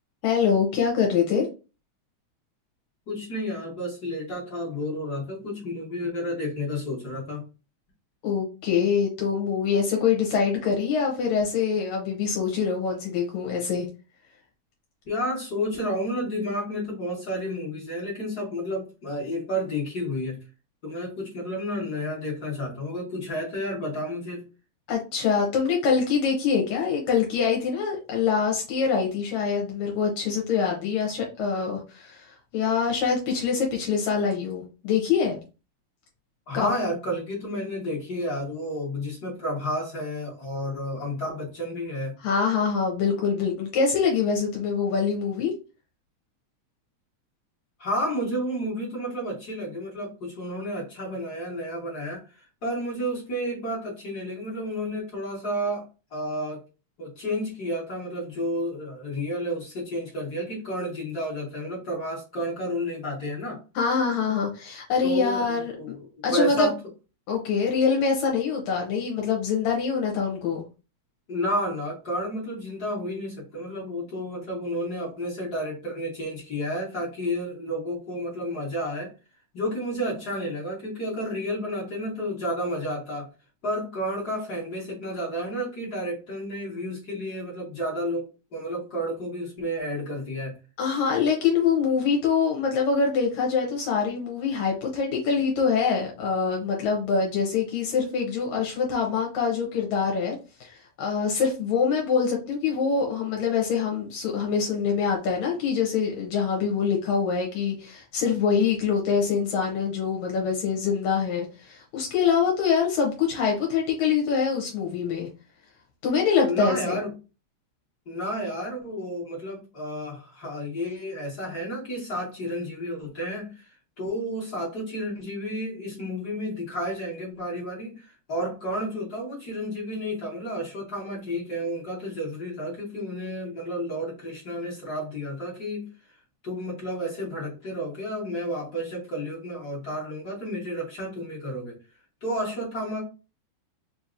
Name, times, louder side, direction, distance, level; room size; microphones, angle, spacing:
voice 1, 0.2-1.5 8.2-13.9 24.9-35.4 36.5-36.7 42.2-45.5 63.8-66.0 66.2-66.7 67.3-70.6 90.8-115.3 116.0-117.0, left 6 dB, 75° left, 2.1 m, -24 dB
voice 2, 3.1-7.4 15.0-20.4 20.8-24.4 36.5-42.2 47.8-56.6 57.0-63.6 65.0-66.8 71.3-79.1 79.5-83.3 83.6-90.5 116.4-117.1 118.0-141.8 142.2-143.0, equal, 45° left, 1.4 m, -31 dB
4.7 x 2.8 x 2.5 m
omnidirectional pair, 3.4 m